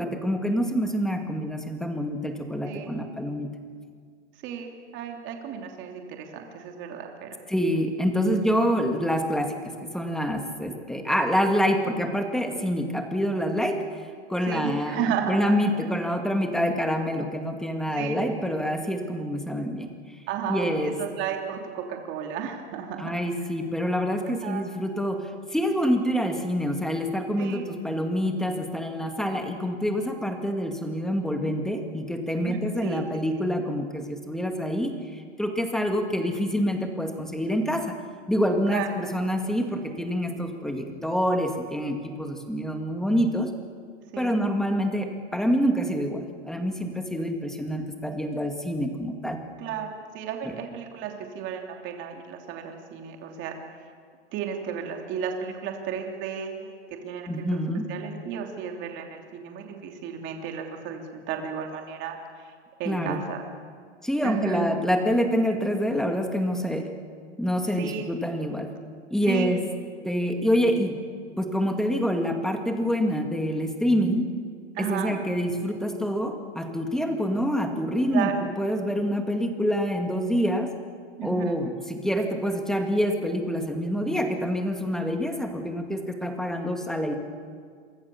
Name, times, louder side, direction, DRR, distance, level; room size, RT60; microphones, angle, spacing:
voice 1, 0.0-3.5 7.5-9.5 9.9-14.0 14.3-19.9 20.5-21.0 23.0-37.9 38.3-43.5 44.2-49.4 50.4-50.5 57.3-57.9 62.9-63.2 64.0-66.9 67.4-68.7 69.1-69.7 70.0-71.0 71.4-74.3 74.8-78.3 78.6-80.7 81.2-87.2, equal, ahead, 5 dB, 2.0 m, -26 dB
voice 2, 4.4-7.4 8.3-8.4 14.5-15.5 17.9-18.2 20.3-23.1 24.2-24.6 27.4-27.6 32.4-33.0 38.7-38.9 44.1-44.3 49.6-53.5 54.3-57.6 57.9-62.5 62.8-63.4 64.2-64.7 67.8-68.1 69.3-69.5 74.7-75.2 78.1-78.3 81.2-81.6, right 8 dB, 30° right, 3 dB, 3.1 m, -33 dB
28.5 x 24.0 x 7.0 m, 2.1 s
hypercardioid pair, 145°, 35 cm